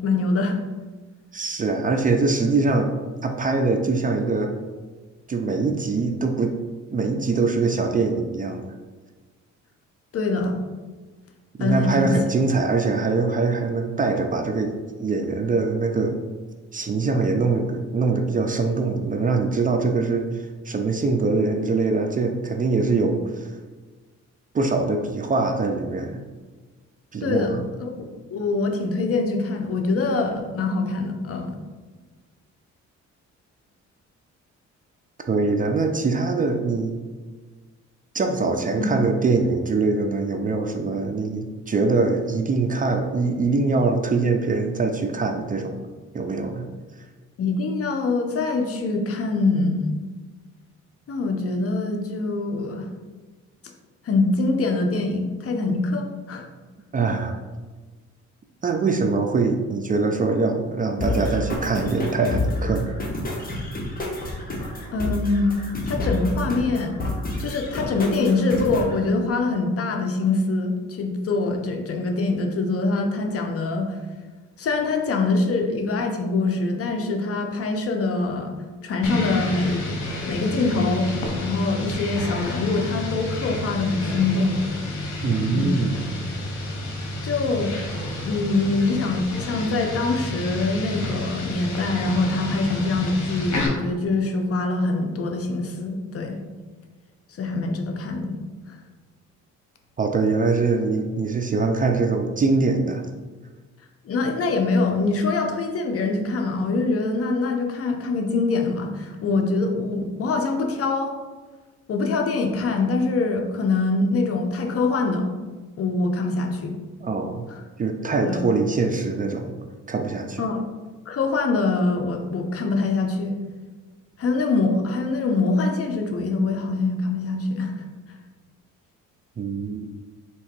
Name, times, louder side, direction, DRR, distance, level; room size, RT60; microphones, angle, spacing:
voice 1, 0.0-0.6 10.1-10.5 11.6-12.1 27.2-31.5 38.8-38.9 47.4-49.9 51.1-52.9 54.0-56.5 64.9-65.5 65.8-67.0 67.4-74.0 74.6-78.5 78.8-80.0 80.3-81.1 81.4-84.6 85.5-85.9 87.2-87.7 88.2-96.4 97.3-98.4 98.7-98.8 104.1-111.1 111.9-115.3 115.8-116.7 117.5-117.6 118.3-118.4 120.4-120.6 121.1-123.4 124.2-127.7, left 3 dB, 50° left, 3 dB, 0.7 m, -24 dB
voice 2, 1.3-2.9 3.2-4.6 5.3-6.6 6.9-8.6 11.6-16.2 16.7-23.5 24.5-26.2 27.1-27.6 35.3-37.0 38.1-45.7 46.1-46.7 56.9-57.4 58.6-62.9 85.2-86.0 100.0-103.1 117.0-117.5 117.8-119.6 119.9-120.4 129.4-129.9, right 3 dB, 30° right, 5 dB, 0.4 m, -23 dB
sound 1, 61.0-69.0, left 1 dB, 30° left, 1.1 m, -29 dB
sound 2, 79.0-93.7, left 2 dB, 65° left, 1.1 m, -30 dB
3.5 x 3.0 x 4.3 m, 1.3 s
cardioid pair, 90°, 30 cm